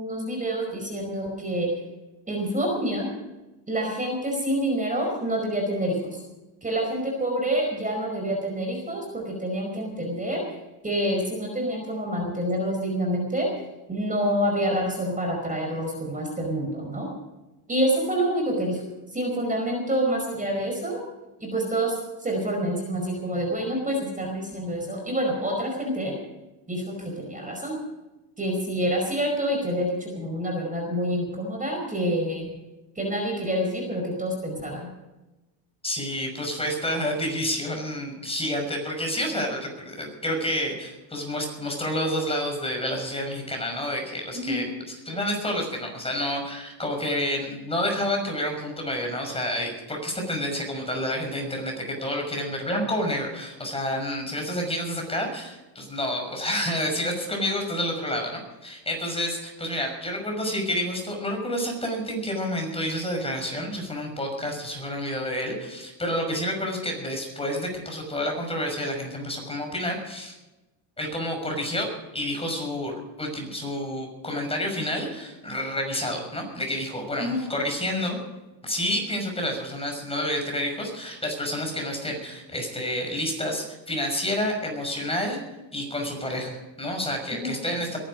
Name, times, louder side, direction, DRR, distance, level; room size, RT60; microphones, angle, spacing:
voice 1, 0.0-1.7 2.3-3.1 3.7-6.2 6.6-10.4 10.8-13.5 13.9-17.1 17.7-18.8 19.1-21.0 21.4-26.1 26.7-27.7 28.4-32.5 32.9-34.9 44.5-44.6 77.2-77.4 87.4-87.6, right 1 dB, 15° right, 1 dB, 4.8 m, -27 dB
voice 2, 35.8-44.7 45.0-70.4 71.0-71.9 72.1-78.2 78.6-85.4 85.7-88.0, equal, 10° left, 2 dB, 6.1 m, -29 dB
22.0 x 11.5 x 5.2 m, 1.0 s
cardioid pair, 115°, 47 cm